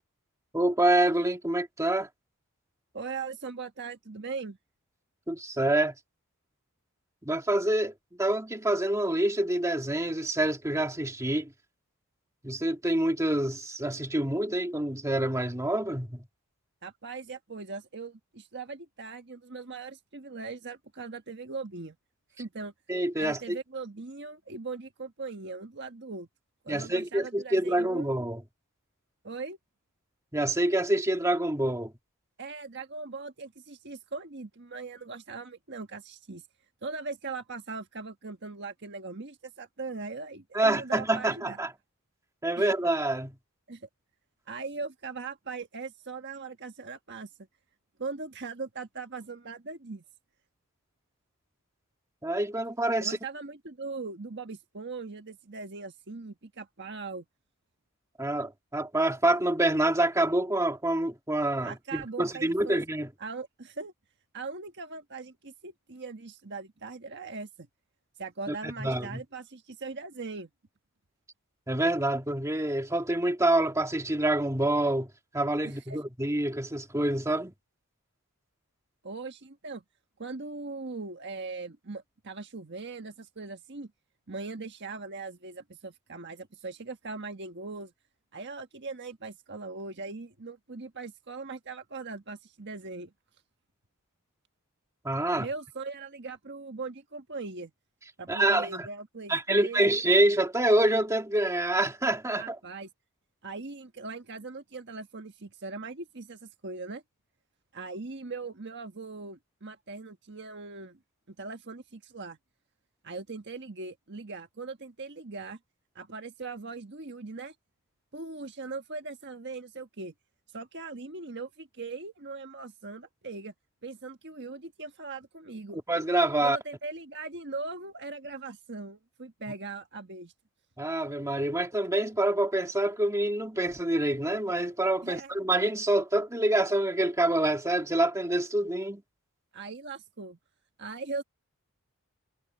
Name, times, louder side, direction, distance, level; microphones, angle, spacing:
voice 1, 0.5-2.1 5.3-5.9 7.2-11.5 12.4-16.3 22.9-23.6 26.7-28.4 30.3-31.9 40.5-41.7 42.4-43.4 52.2-53.2 58.2-63.1 68.5-69.2 71.7-77.5 95.0-95.5 98.3-98.9 99.3-102.6 125.9-126.6 130.8-139.0, right 1 dB, 15° right, 2.3 m, -27 dB
voice 2, 2.9-4.6 16.8-22.0 22.4-22.7 23.2-26.3 26.6-28.1 29.2-29.6 32.4-36.4 36.8-41.6 42.6-42.7 43.7-43.9 44.5-47.3 48.0-50.0 53.0-57.2 61.6-62.8 63.2-63.9 64.3-67.7 68.2-70.5 75.6-76.0 79.0-79.8 80.2-83.9 84.3-87.9 88.3-93.1 95.4-97.7 98.2-99.8 102.3-102.9 103.4-107.0 107.7-111.0 111.3-112.4 113.0-115.6 115.9-117.5 118.1-120.1 120.5-123.5 123.8-125.8 126.4-130.3 135.0-135.3 139.5-140.4 140.8-141.2, right 4 dB, 50° right, 1.5 m, -40 dB
head